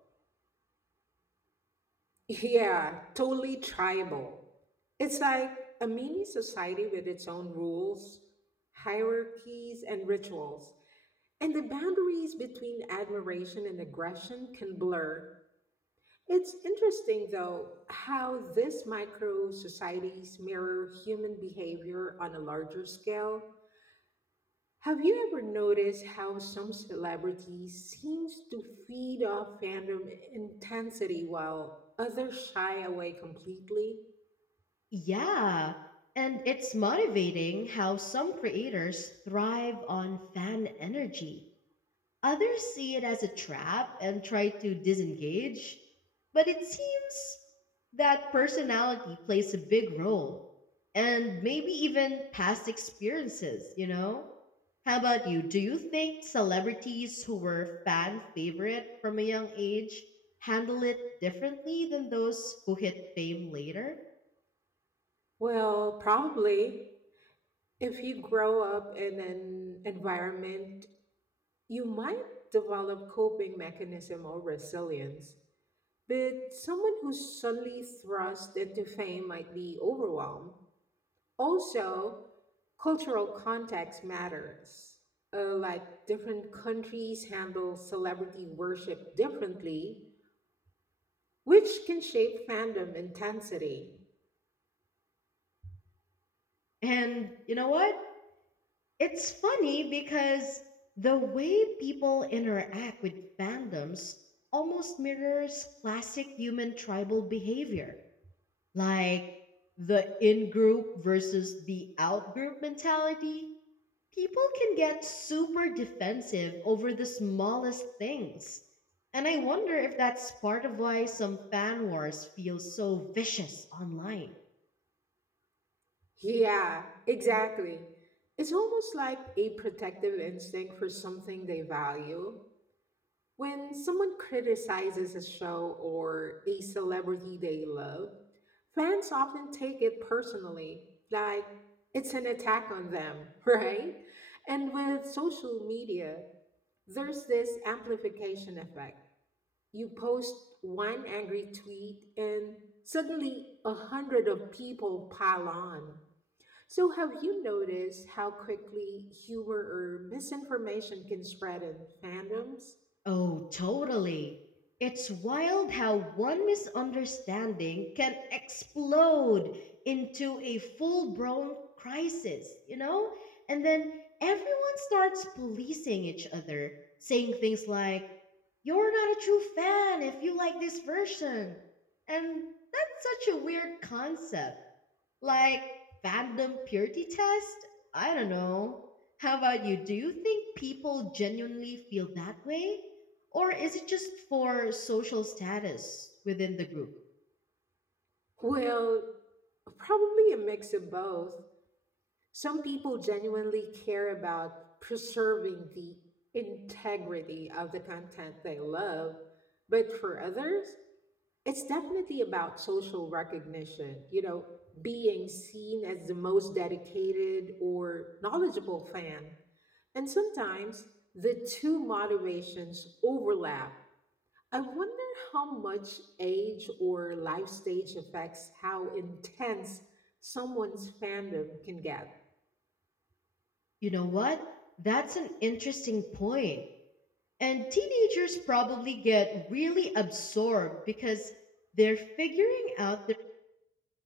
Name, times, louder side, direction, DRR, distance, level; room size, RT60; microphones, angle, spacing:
voice 1, 2.3-4.4 5.0-8.2 8.7-11.0 11.4-15.2 16.3-23.4 23.8-23.9 24.8-31.7 32.0-34.0 65.4-66.8 67.8-70.8 71.7-72.2 72.5-75.3 76.1-80.5 81.4-82.1 82.8-84.9 85.3-85.8 86.1-90.0 91.5-93.9 126.2-127.8 128.4-132.4 133.4-138.2 138.8-140.8 141.1-141.5 141.9-146.2 146.9-148.9 149.7-150.3 150.6-156.0 156.5-162.7 198.4-199.1 199.7-201.3 202.3-204.5 204.8-205.9 206.3-209.2 209.7-210.7 211.5-214.4 214.7-219.3 219.9-220.8 221.1-223.7 224.5-229.8 230.2-232.1, right 2 dB, 15° right, 3 dB, 3.2 m, -34 dB
voice 2, 34.9-35.7 36.2-41.4 42.2-45.7 46.3-47.3 47.9-50.4 50.9-54.2 54.9-60.0 60.4-64.0 96.8-98.0 99.0-100.6 101.0-104.1 104.5-107.9 108.7-109.2 109.8-113.5 114.2-118.6 119.1-124.3 163.1-164.3 164.8-173.2 173.5-176.7 177.0-178.0 178.6-181.6 182.1-182.5 182.7-184.5 185.2-185.6 186.0-187.5 187.9-188.8 189.2-192.8 193.3-196.9 233.8-234.4 234.8-236.6 237.4-241.3 241.7-243.1, left 2 dB, 45° left, 7 dB, 1.9 m, -31 dB
22.0 x 17.0 x 7.7 m, 0.85 s
cardioid pair, 55°, 20 cm